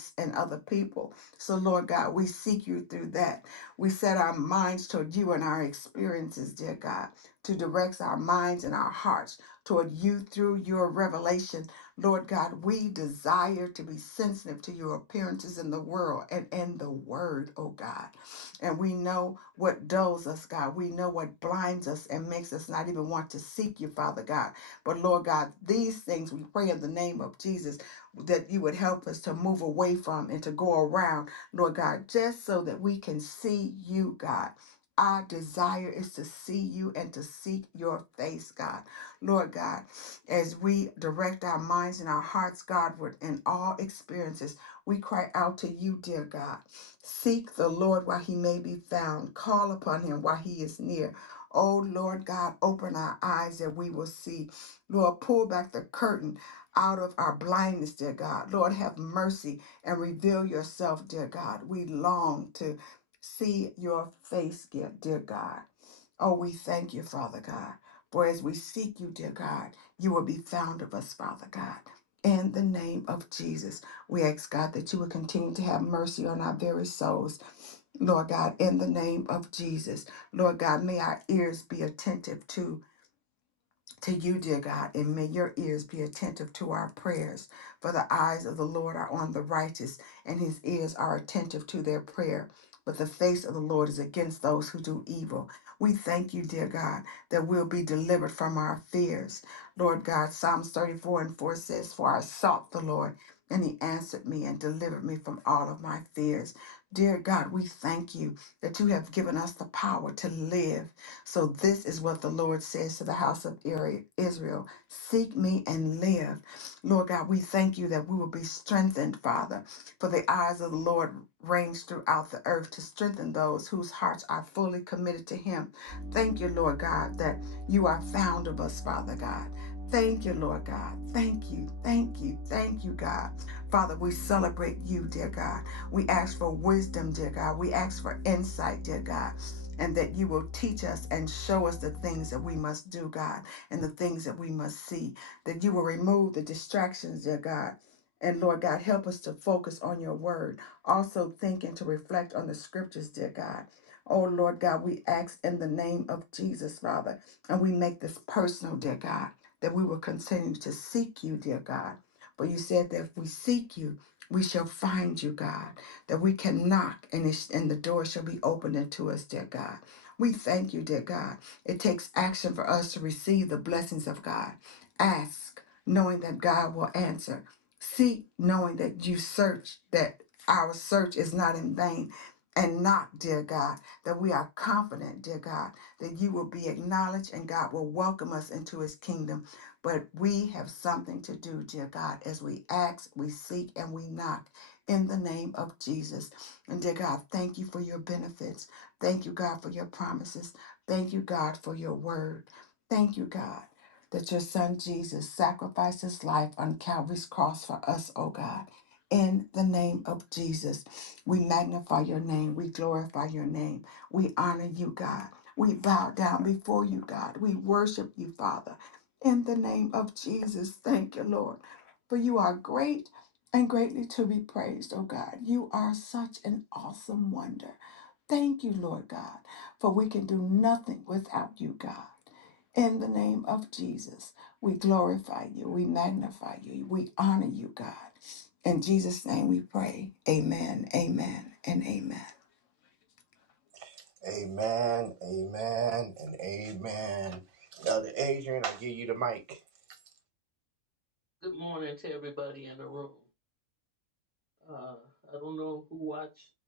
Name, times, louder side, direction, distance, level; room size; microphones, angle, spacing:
voice 1, 0.0-63.0 63.2-71.9 72.2-82.8 84.0-92.5 92.9-147.7 148.2-157.2 157.5-159.3 159.6-162.0 162.4-163.9 164.3-175.5 175.9-177.4 177.8-180.1 180.4-182.3 182.6-202.6 202.9-203.6 204.1-208.8 209.1-215.3 215.6-218.9 219.2-221.8 222.1-223.0 223.5-232.5 232.7-242.3, left 6 dB, 70° left, 0.8 m, -30 dB
sound 1, 125.9-142.6, left 1 dB, 20° left, 0.7 m, -39 dB
voice 2, 244.2-247.4 247.7-249.6, right 7 dB, 75° right, 1.2 m, -32 dB
voice 3, 251.4-253.2 254.6-256.5, equal, 10° right, 0.9 m, -40 dB
2.3 x 2.2 x 2.6 m
omnidirectional pair, 1.5 m